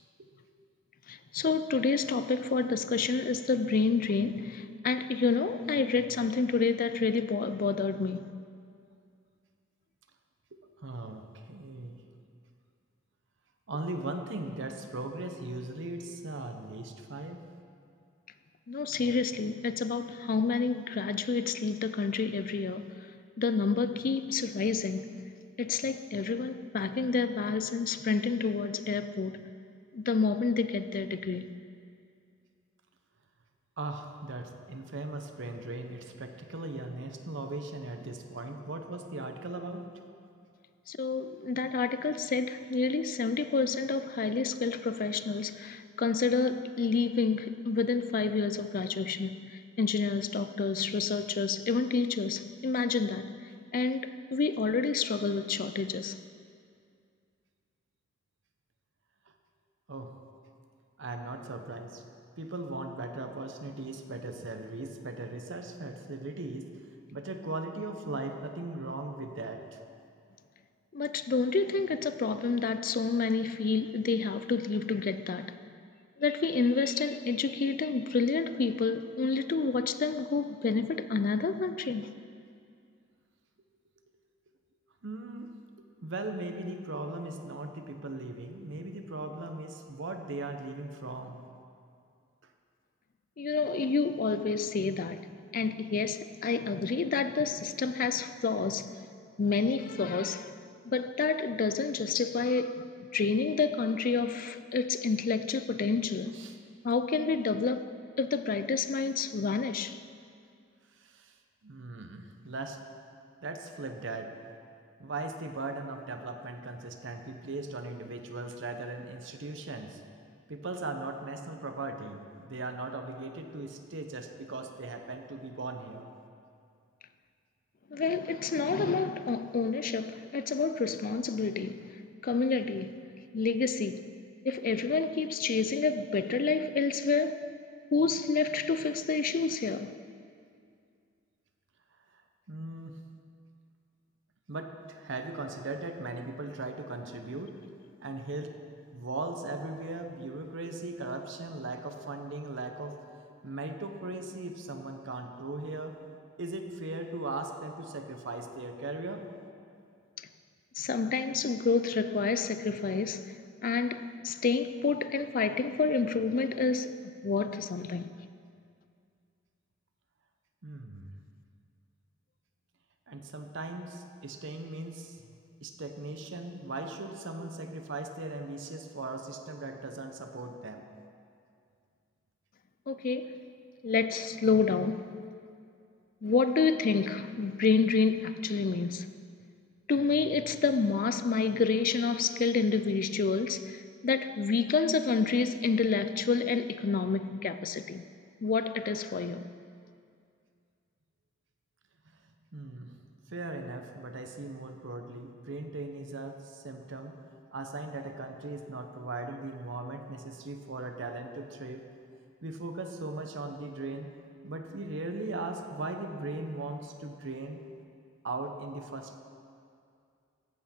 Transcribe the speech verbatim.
So today's topic for discussion is the brain drain. And you know, I read something today that really bo- bothered me. Okay. Only one thing that's progress. Usually it's uh, at least five. No, seriously, it's about how many graduates leave the country every year. The number keeps rising. It's like everyone packing their bags and sprinting towards airport the moment they get their degree. Ah, that's infamous brain drain. It's practically a national ovation at this point. What was the article about? So that article said nearly seventy percent of highly skilled professionals consider leaving within five years of graduation. Engineers, doctors, researchers, even teachers. Imagine that. And we already struggle with shortages. Oh, I am not surprised. People want better opportunities, better salaries, better research facilities, better quality of life. Nothing wrong with that. But don't you think it's a problem that so many feel they have to leave to get that? That we invest in educating brilliant people only to watch them go benefit another country? Hmm. Well, maybe the problem is not the people leaving. Maybe the problem is what they are leaving from. You know, you always say that. And yes, I agree that the system has flaws, many flaws, but that doesn't justify draining the country of its intellectual potential. How can we develop if the brightest minds vanish? Hmm. Let's let's flip that. Why is the burden of development consistently placed on individuals rather than institutions? Peoples are not national property. They are not obligated to stay just because they happen to be born here. Well, it's not about o- ownership, it's about responsibility, community, legacy. If everyone keeps chasing a better life elsewhere, who's left to fix the issues here? Hmm. But have you considered that many people try to contribute and hit walls everywhere? Bureaucracy, corruption, lack of funding, lack of meritocracy. If someone can't grow here, is it fair to ask them to sacrifice their career? Sometimes growth requires sacrifice, and staying put and fighting for improvement is worth something. Hmm. And sometimes staying means stagnation. Why should someone sacrifice their ambitions for a system that doesn't support them? Okay, let's slow down. What do you think brain drain actually means? To me, it's the mass migration of skilled individuals that weakens a country's intellectual and economic capacity. What it is for you? Hmm, fair enough, but I see more broadly. Brain drain is a symptom, a sign that a country is not providing the environment necessary for a talent to thrive. We focus so much on the drain, but we rarely ask why the brain wants to drain out in the first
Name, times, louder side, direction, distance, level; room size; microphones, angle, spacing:
voice 1, 1.1-8.4 18.7-23.1 23.4-25.3 25.6-29.5 29.9-31.5 40.9-53.3 53.7-56.1 70.9-75.5 76.2-82.1 93.4-95.3 95.5-99.0 99.4-102.9 103.1-106.4 106.8-107.9 108.2-110.0 127.9-131.9 132.2-133.0 133.3-134.0 134.4-137.5 137.9-139.9 160.2-160.3 160.8-163.3 163.6-168.1 182.9-183.4 183.8-185.1 186.2-189.1 189.9-198.0 198.4-199.4, left 4 dB, 45° left, 0.4 m, -29 dB
voice 2, 10.5-12.0 13.7-17.4 33.8-39.9 59.9-60.2 61.0-62.0 62.4-66.7 67.1-69.8 85.0-85.5 85.8-91.5 106.3-106.6 111.0-111.3 111.6-112.8 113.4-114.3 115.0-120.0 120.5-126.1 142.1-142.2 142.5-143.0 144.5-147.5 148.0-148.5 148.9-153.0 153.4-155.9 156.4-159.2 170.6-171.1 173.1-175.2 175.6-180.8 202.5-202.9 203.3-207.2 207.5-211.8 212.4-214.1 214.4-217.6 218.2-219.2, right 2 dB, 65° right, 0.9 m, -38 dB
15.0 x 8.2 x 4.4 m
head